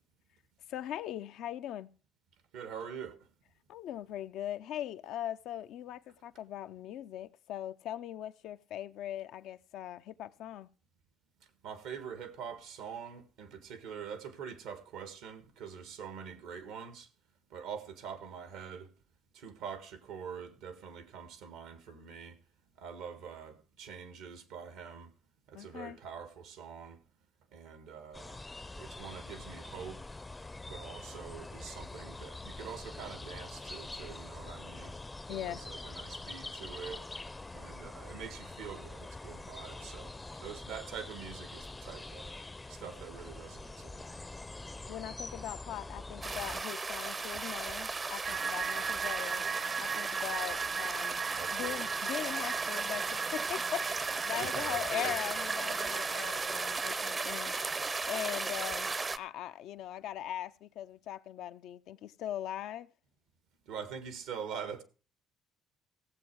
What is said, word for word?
So hey, how you doing? Good, how are you? I'm doing pretty good. Hey, uh, so you like to talk about music. So tell me what's your favorite, I guess, uh, hip hop song? My favorite hip hop song in particular, that's a pretty tough question because there's so many great ones. But off the top of my head, Tupac Shakur definitely comes to mind for me. I love uh, Changes by him. That's a very Okay. powerful song, and uh, it's one that gives me hope, but also is something that you could also kind of dance to, too, you know what I mean? There's Yeah. like a nice beat to it, and uh, it makes you feel good. It's a good vibe. So those that type of music is the type of stuff that really resonates with me. When I think about Pac, I think about his song "Kid Money." I think about Michael Jordan. I think about um, being Absolutely. being hustler, basically. That was the whole era. Absolutely. He wanted to be an athlete, and and um, I, I, you know, I gotta ask because we're talking about him. Do you think he's still alive? Do I think he's still alive? That's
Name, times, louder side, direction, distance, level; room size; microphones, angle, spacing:
voice 1, 0.7-1.9 3.7-10.7 25.5-26.0 35.3-35.6 40.3-40.4 44.9-49.5 49.8-51.2 51.5-62.9, left 12 dB, 75° left, 0.6 m, -40 dB
voice 2, 2.5-3.3 11.6-17.1 17.5-18.9 19.3-22.4 22.8-25.1 25.5-27.0 27.5-28.4 28.8-30.0 30.7-35.0 35.3-37.0 37.5-40.1 40.4-42.4 42.7-44.2 51.3-51.8 54.3-55.2 63.6-64.8, right 7 dB, 80° right, 1.7 m, -44 dB
sound 1, 28.1-46.6, left 2 dB, 20° left, 0.6 m, -45 dB
sound 2, 46.2-59.2, right 3 dB, 30° right, 0.7 m, -36 dB
sound 3, 48.2-56.9, right 6 dB, 50° right, 1.2 m, -38 dB
16.5 x 7.7 x 4.7 m
hypercardioid pair, 60°, 0 cm